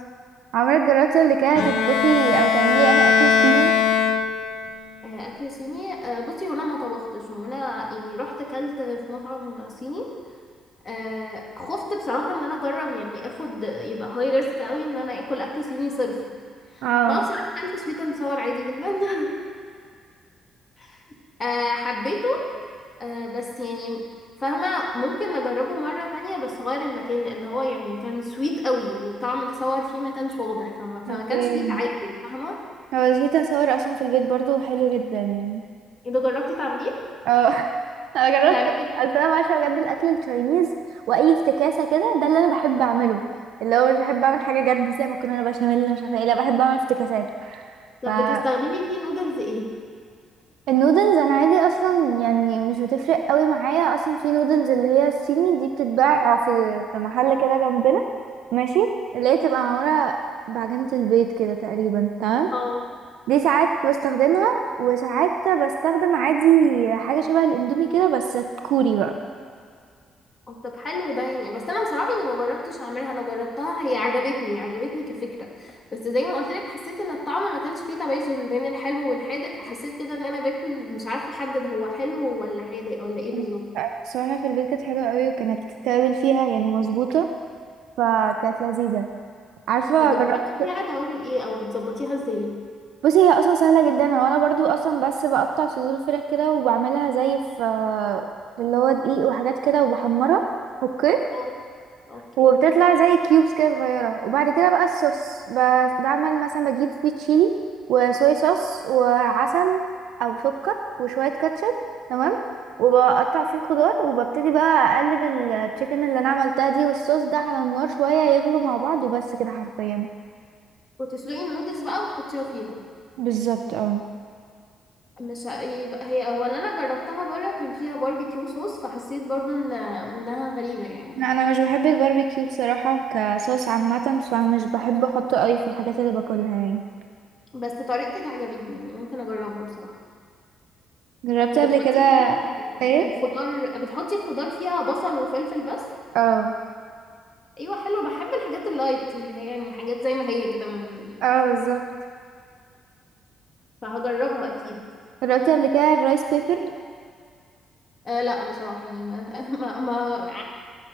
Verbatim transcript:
عملت الدراسة اللي كانت تطبخي او تعملي يعني اكل صيني؟ آه، اكل صيني. آه، بصي، هو انا ما طبختش، هو انا يعني رحت اكلت في مطعم صيني. آه، خفت بصراحه ان انا اجرب، يعني اخد يبقى هاي ريسك قوي ان انا اكل اكل صيني صرف. خلاص اه رحت اكلت سويت اند صور عادي جدا. آه، حبيته. آه، بس يعني فاهمه ممكن اجربه مره تانية، بس غير المكان لان هو يعني كان سويت قوي، وطعم الصور فيه ما كانش واضح، فما فما كانش سويت اوكي. عادي، فاهمه. هو سويت اند صور اصلا في البيت برضو حلو جدا يعني. اذا جربتي تعمليه اه انا جربت. تعملي اصل انا بعشق بجد الاكل التشاينيز، واي افتكاسه كده ده اللي انا بحب اعمله، اللي هو مش بحب اعمل حاجه جد زي مكرونه بشاميل مش عارفه ايه، لا بحب اعمل افتكاسات. ف طب بتستخدمي فيه نودلز ايه؟ النودلز انا عادي اصلا يعني مش بتفرق قوي معايا، اصلا في نودلز اللي هي الصيني دي بتتباع في في محل كده جنبنا ماشي، اللي هي تبقى معموله بعجينه البيض كده تقريبا تمام. اه دي ساعات بستخدمها، وساعات بستخدم عادي حاجه شبه الاندومي كده بس كوري بقى. طب حلو ده يعني، بس انا بصراحه اللي ما جربتش اعملها، انا جربتها هي عجبتني عجبتني كفكره، بس زي ما قلت لك حسيت ان الطعم ما كانش فيه توازن بين الحلو والحادق، حسيت كده ان انا باكل مش عارفه احدد هو حلو ولا حادق ولا ايه بالظبط. صراحة في البيت كانت حلوة قوي، وكانت التوابل فيها يعني مظبوطة، فكانت لذيذة. عارفة بتحطي جربت. فيها توابل ايه او بتظبطيها ازاي؟ بصي هي اصلا سهلة جدا، وانا برضو اصلا بس بقطع صدور الفراخ كده وبعملها زي في في اللي هو دقيق وحاجات كده وبحمرها اوكي، اوكي. وبتطلع زي كيوبس كده صغيرة. وبعد كده بقى الصوص ب- بعمل مثلا بجيب سويت شيلي وصويا صوص وعسل او سكر وشوية كاتشب تمام، وبقطع فيه خضار، وببتدي بقى اقلب التشيكن اللي انا عملتها دي والصوص ده على النار شوية يغلوا مع بعض، وبس كده حرفيا. وتسلقي النودلز بقى وتحطيها فيها. بالظبط اه. مش يبقى هي اولا انا جربتها بره كان فيها باربيكيو صوص، فحسيت برضو ان انها غريبه يعني. لا انا مش بحب الباربيكيو بصراحة كصوص عامة، فمش بحب احطه قوي في الحاجات اللي باكلها يعني. بس طريقتك عجبتني، ممكن اجربها بصراحه. جربت قبل كده. بتحطي ايه الخضار بتحطي الخضار فيها بصل وفلفل بس؟ اه ايوه حلو، بحب الحاجات اللايت اللي هي يعني حاجات زي ما هي كده، اه بالظبط. فهجربها اكيد. جربت قبل كده الرايس بيبر. آه لا بصراحه يعني ما, ما, ما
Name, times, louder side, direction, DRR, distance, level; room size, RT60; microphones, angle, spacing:
voice 1, 0.5-3.7 16.8-17.3 31.1-31.8 32.9-35.6 37.3-37.7 38.1-38.6 39.0-40.7 41.1-43.2 43.6-47.6 48.1-48.4 50.7-58.0 58.5-60.2 60.5-62.5 63.3-69.1 83.3-83.4 83.8-85.6 85.8-87.3 88.0-89.1 89.7-90.4 93.0-98.3 98.6-100.4 100.8-101.2 102.4-107.5 107.9-109.8 110.2-111.7 112.1-112.4 112.8-120.1 123.2-124.0 131.2-136.8 141.2-142.4 142.8-143.1 146.1-146.5 151.2-151.8 155.2-156.7, right 8 dB, 85° right, 5 dB, 0.5 m, -21 dB
Bowed string instrument, 1.6-4.7, left 7 dB, 80° left, 0.5 m, -19 dB
voice 2, 5.0-10.1 10.8-16.2 16.7-16.8 17.1-19.3 20.8-20.9 21.4-22.5 23.0-24.0 24.4-32.6 36.0-37.0 38.5-38.7 48.0-49.7 62.5-62.8 70.5-83.7 90.0-92.6 101.3-101.5 102.1-102.5 121.0-122.8 125.2-131.2 137.5-139.9 141.6-145.8 147.6-151.2 153.8-154.9 158.0-160.4, left 1 dB, 35° left, -1 dB, 2.2 m, -28 dB
13.5 x 5.9 x 6.7 m, 2.1 s
cardioid pair, 90°, 0 cm